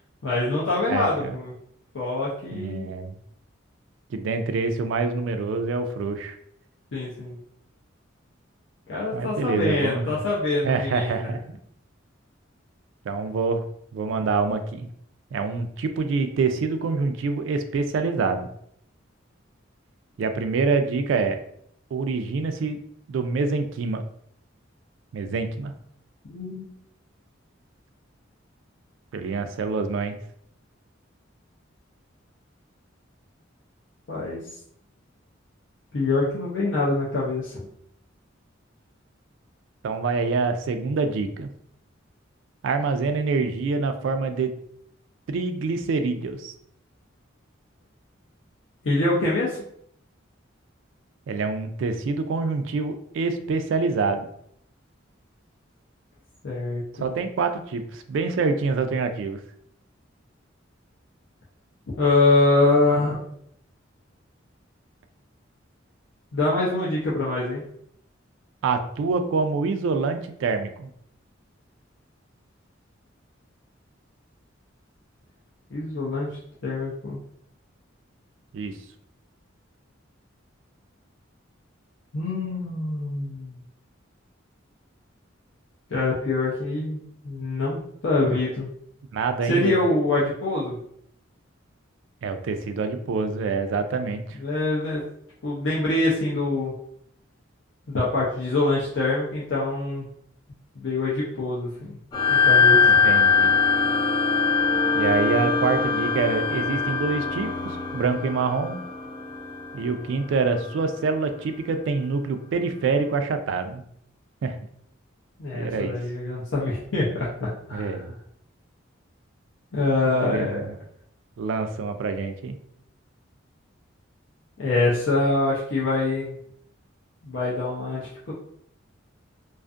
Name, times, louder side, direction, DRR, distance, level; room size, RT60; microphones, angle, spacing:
voice 1, 0.2-1.5 1.9-2.9 6.9-7.3 8.9-11.3 26.2-26.7 34.1-34.4 35.9-37.6 48.8-49.6 56.4-57.2 62.0-63.3 66.3-67.6 75.7-76.3 76.6-77.2 82.1-83.6 85.9-87.0 87.2-88.7 89.5-90.7 94.4-95.0 95.4-96.7 97.9-100.1 100.8-102.0 102.3-103.0 115.4-118.0 119.7-120.7 124.6-126.4 127.2-128.3, left 2 dB, 65° left, -6 dB, 0.6 m, -24 dB
voice 2, 0.9-1.4 2.5-3.2 4.1-6.4 9.1-10.2 10.6-11.6 13.1-13.6 13.9-14.9 15.3-18.5 20.2-21.4 21.9-22.8 23.1-24.0 25.1-25.7 29.1-30.2 39.8-41.5 42.6-44.5 45.3-46.5 51.3-54.3 57.0-59.4 68.6-70.9 78.5-78.8 89.1-89.7 92.2-94.4 102.8-103.6 104.9-108.8 109.7-113.8 114.4-114.6 115.5-116.0 117.7-118.1 120.0-120.7 121.4-122.6, right 4 dB, 70° right, 7 dB, 0.3 m, -26 dB
sound 1, 102.1-110.9, left 5 dB, 20° left, 0.4 m, -22 dB
2.5 x 2.4 x 2.4 m, 0.69 s
head